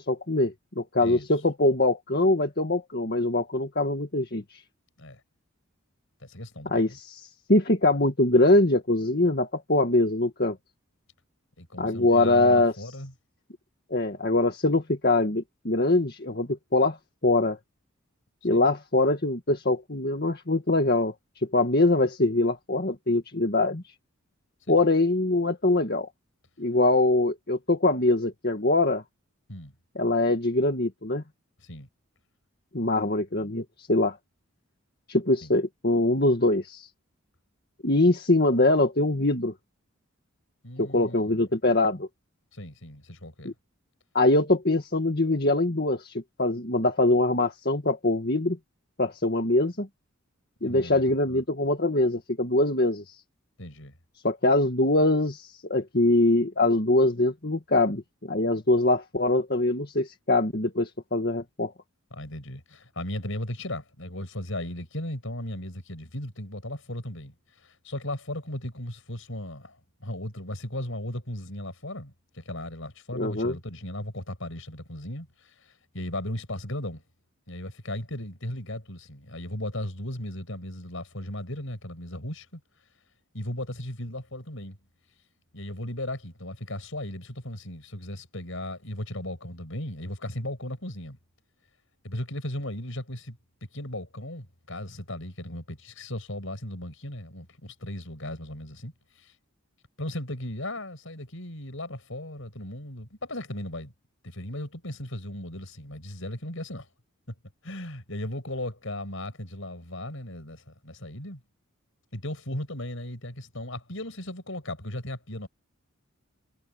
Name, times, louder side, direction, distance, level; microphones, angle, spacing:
voice 1, 0.0-4.6 6.7-10.6 11.8-12.7 13.9-17.0 17.2-17.6 18.4-23.8 24.7-26.1 26.6-29.0 30.0-31.2 32.7-34.2 35.1-36.9 37.8-39.5 40.8-42.1 43.4-43.5 44.1-48.6 49.0-49.9 50.6-53.2 54.2-61.7 73.2-73.6, left 2 dB, 45° left, 1.9 m, -23 dB
voice 2, 6.2-7.0 11.6-13.1 18.5-18.6 24.7-24.8 29.5-29.7 31.6-31.9 35.4-35.5 40.6-41.4 42.5-43.5 50.6-51.4 53.6-53.9 62.1-77.0 77.5-82.6 83.3-84.8 85.5-91.2 92.0-93.4 93.7-99.3 100.0-103.9 104.2-106.9 107.6-111.4 112.1-115.5, left 1 dB, 65° left, 6.4 m, -36 dB
head